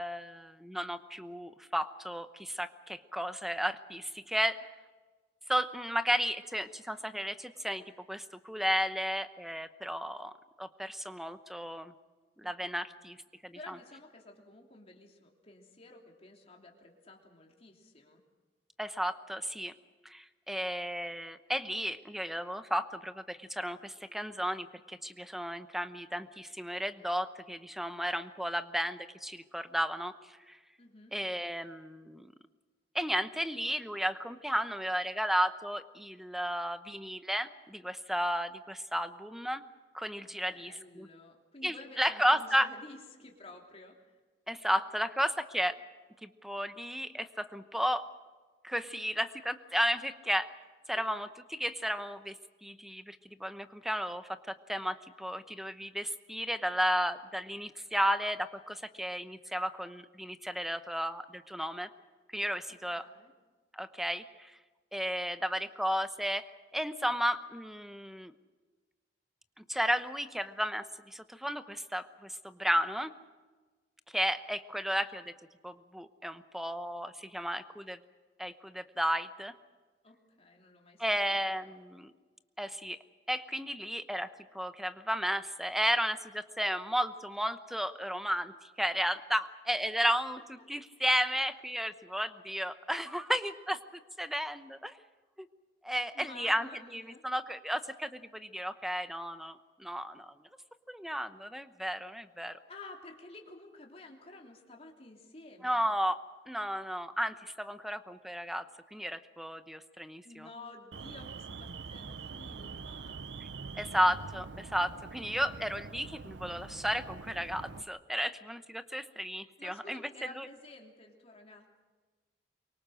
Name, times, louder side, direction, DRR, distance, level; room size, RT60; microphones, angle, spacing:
voice 1, 0.0-4.7 5.5-10.3 10.6-11.9 12.4-13.2 13.4-13.8 18.8-19.7 20.0-30.1 30.5-30.6 31.1-32.3 32.9-39.6 39.9-41.1 41.6-42.7 44.5-45.8 46.2-48.1 48.6-50.5 50.9-52.3 52.6-61.9 62.3-63.0 63.7-64.5 64.9-66.4 66.7-68.3 69.7-73.1 74.1-75.3 75.6-78.0 78.4-79.5 81.0-82.1 82.6-83.0 83.3-95.0 95.4-95.5 95.8-100.3 100.9-102.6 105.6-106.2 106.5-108.7 108.9-110.5 113.8-120.0 120.4-120.5, equal, ahead, 10 dB, 0.9 m, -33 dB
voice 2, 12.4-13.1 13.5-18.2 30.8-31.2 40.2-44.2 50.9-51.0 62.7-63.3 80.0-81.4 81.7-81.8 90.4-90.5 91.4-91.5 96.1-97.2 102.7-105.9 110.2-113.2 113.7-113.8 119.6-121.8, left 2 dB, 35° left, 1 dB, 3.1 m, -52 dB
Alarm, 110.9-117.8, right 4 dB, 85° right, 0.7 m, -44 dB
24.0 x 23.5 x 6.5 m, 1.3 s
head